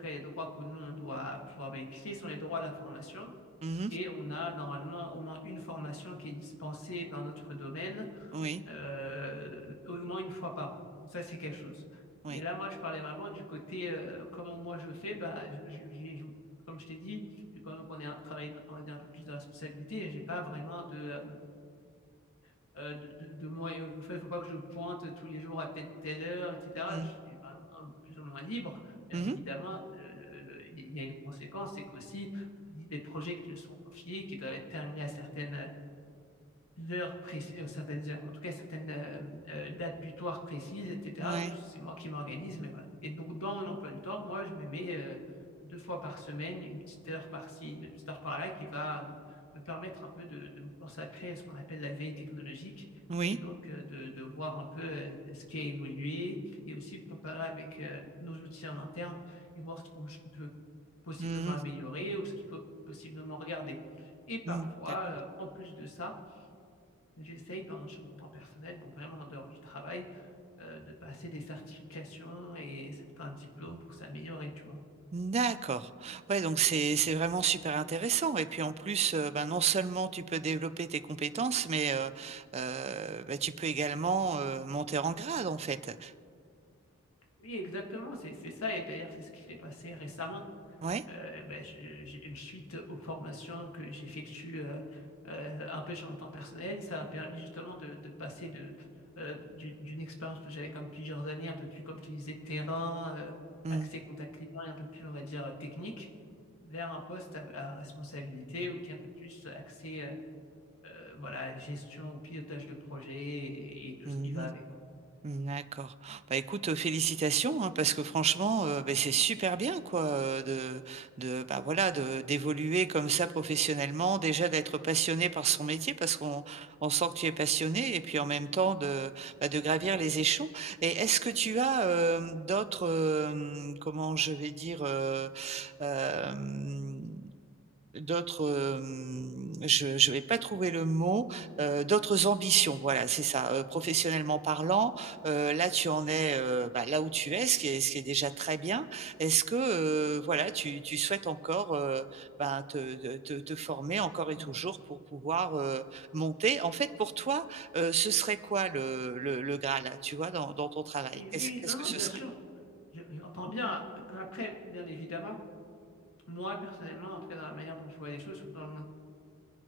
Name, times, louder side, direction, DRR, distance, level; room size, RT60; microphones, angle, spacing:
voice 1, 0.0-3.3 3.9-8.4 8.6-12.0 12.3-16.3 16.7-17.2 17.6-21.4 22.7-35.7 36.8-45.2 45.6-52.8 53.3-60.5 61.0-66.1 67.2-70.3 70.6-74.8 87.4-90.4 91.1-98.9 99.1-103.3 103.7-106.1 106.6-110.2 110.8-114.6 154.3-154.5 161.1-162.6 162.9-165.4 166.3-169.0, left 1 dB, 85° left, 2 dB, 1.8 m, -41 dB
voice 2, 3.6-3.9 8.3-8.6 12.2-12.4 26.9-27.1 29.1-29.4 41.2-41.5 53.1-53.4 61.2-61.6 64.5-64.7 75.1-86.1 90.8-91.0 103.6-103.9 114.1-114.5 115.2-137.3 137.9-162.1, right 5 dB, 30° right, 13 dB, 0.4 m, -31 dB
25.0 x 10.5 x 3.0 m, 2.3 s
head